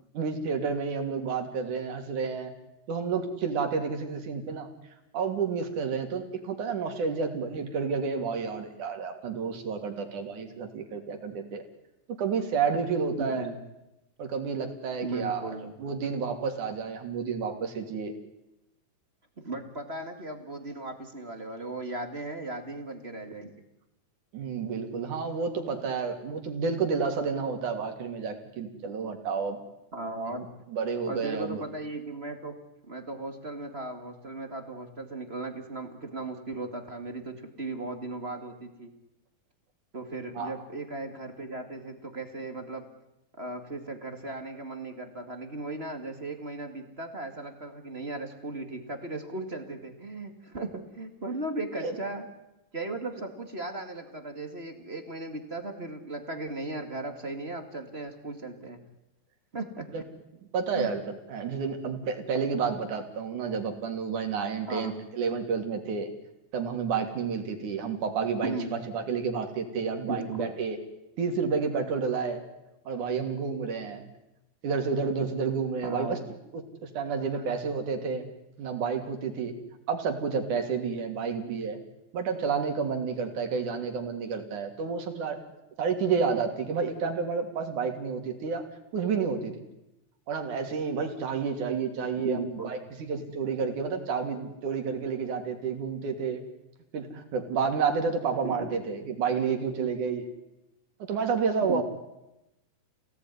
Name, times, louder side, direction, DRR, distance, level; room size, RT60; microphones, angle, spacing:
voice 1, 0.1-2.5 2.9-4.7 5.1-11.6 12.2-13.5 14.2-18.1 24.3-29.6 30.4-30.5 30.7-31.6 40.4-40.6 51.8-51.9 59.9-60.0 60.5-61.0 61.3-66.1 66.5-70.8 71.2-72.4 72.9-74.1 74.6-76.2 76.5-78.3 78.6-79.6 79.9-81.8 82.1-85.4 85.8-88.6 88.9-89.6 90.3-96.5 96.9-100.3 101.0-101.8, right 5 dB, 65° right, 5 dB, 4.2 m, -30 dB
voice 2, 13.2-13.6 15.0-15.7 19.4-23.6 29.9-30.5 31.1-32.6 32.9-38.9 39.9-42.9 43.4-52.3 52.7-58.8 59.5-59.9 60.7-60.9 64.7-64.9 68.4-68.8 70.1-70.5 75.8-76.2 77.3-77.4 92.2-92.7 98.4-98.7 101.7-101.8, right 2 dB, 20° right, 6 dB, 1.8 m, -36 dB
28.5 x 17.5 x 9.8 m, 0.92 s
omnidirectional pair, 3.9 m